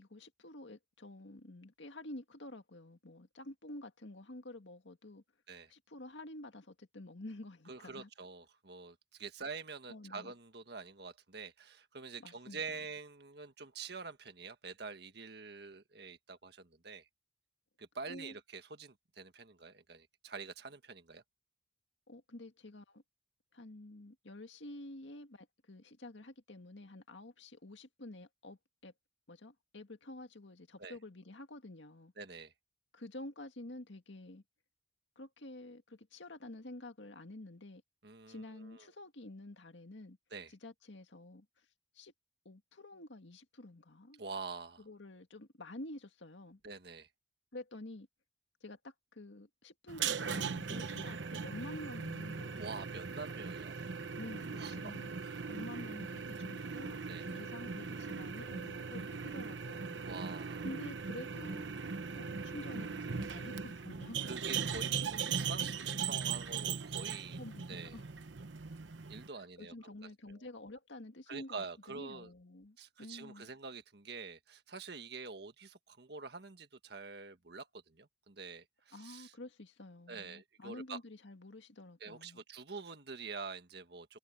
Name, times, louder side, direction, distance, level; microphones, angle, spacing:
voice 1, 0.0-5.2 5.7-8.1 9.9-10.3 12.2-12.8 18.1-18.3 22.1-23.0 23.5-28.9 29.3-32.1 32.9-34.4 35.2-37.8 38.3-40.2 40.6-41.5 41.9-42.1 42.5-44.2 44.8-46.6 47.5-48.1 48.6-52.9 54.2-55.1 55.5-60.0 60.6-61.7 62.1-64.2 67.4-68.0 69.3-73.5 78.9-82.4, left 1 dB, 85° left, 1.9 m, -49 dB
voice 2, 7.7-17.1 17.8-21.2 30.8-31.0 32.2-32.5 38.0-38.9 40.3-40.5 44.2-44.8 46.6-47.1 52.6-53.8 54.6-55.5 57.1-57.3 60.0-60.6 64.2-67.4 67.7-68.0 69.1-70.5 71.3-72.3 72.8-79.3 80.1-81.0 82.0-84.2, right 4 dB, 60° right, 1.6 m, -46 dB
sound 1, 49.9-69.3, right 6 dB, 85° right, 1.0 m, -39 dB
head